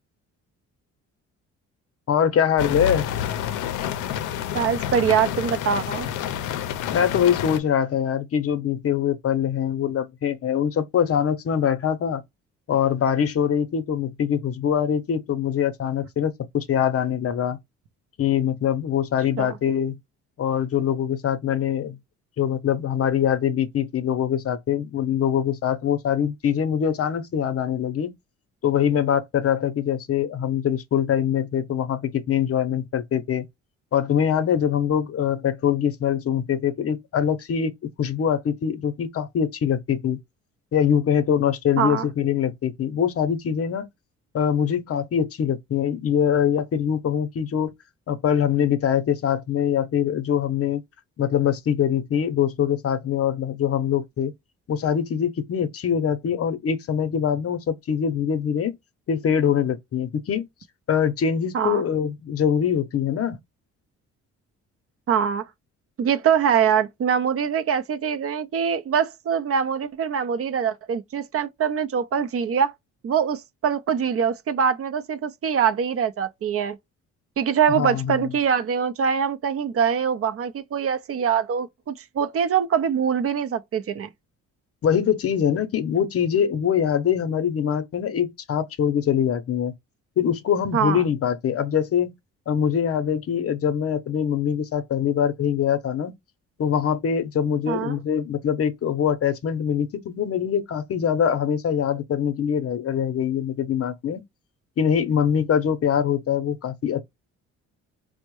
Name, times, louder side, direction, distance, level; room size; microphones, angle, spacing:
voice 1, 2.1-3.1 6.9-12.2 12.7-17.6 18.2-20.0 20.4-22.0 22.4-28.1 28.6-33.4 33.9-40.2 40.7-43.9 44.3-47.7 48.1-50.8 51.2-54.3 54.7-58.8 59.1-60.5 60.9-63.4 77.7-78.3 84.8-89.7 90.2-92.1 92.5-96.1 96.6-104.2 104.8-107.0, left 8 dB, 50° left, 0.7 m, -23 dB
sound 1, 2.6-7.6, left 10 dB, 85° left, 0.5 m, -29 dB
voice 2, 4.5-6.1 19.4-19.5 41.8-42.1 61.5-61.8 65.1-65.5 66.0-72.7 73.0-76.8 77.4-84.1 90.7-91.0 97.7-98.0, right 7 dB, 50° right, 0.5 m, -23 dB
4.3 x 2.1 x 3.0 m
cardioid pair, 90°, 30 cm